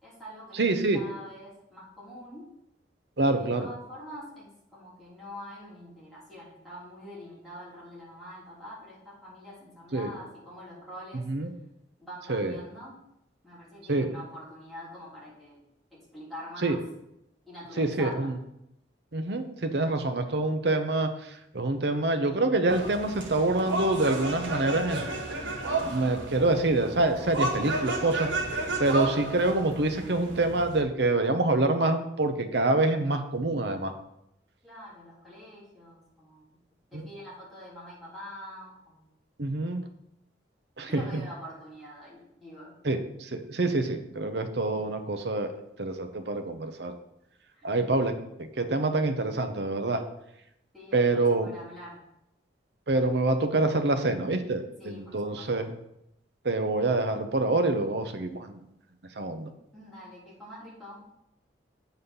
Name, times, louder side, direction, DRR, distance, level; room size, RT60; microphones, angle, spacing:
voice 1, 0.0-0.6 0.9-2.4 3.2-11.2 12.0-13.0 13.4-15.6 15.9-16.8 17.4-18.3 34.6-36.4 36.9-39.1 40.9-42.8 44.7-44.9 47.5-47.7 50.7-52.0 54.8-55.5 59.7-61.1, equal, ahead, -9 dB, 3.1 m, -45 dB
voice 2, 0.5-1.0 3.2-3.7 9.9-10.1 11.3-11.5 12.3-12.5 13.9-14.1 16.6-16.8 17.8-18.3 19.1-21.1 21.5-25.1 25.8-28.3 28.8-33.9 36.9-37.0 39.4-39.8 40.8-41.0 42.8-45.5 45.8-46.9 47.6-50.0 50.9-51.5 52.9-55.7 56.4-58.6 59.2-59.5, right 2 dB, 60° right, 7 dB, 0.8 m, -26 dB
sound 1, 22.7-30.8, right 2 dB, 90° right, 1.2 m, -32 dB
8.1 x 4.2 x 5.4 m, 0.81 s
head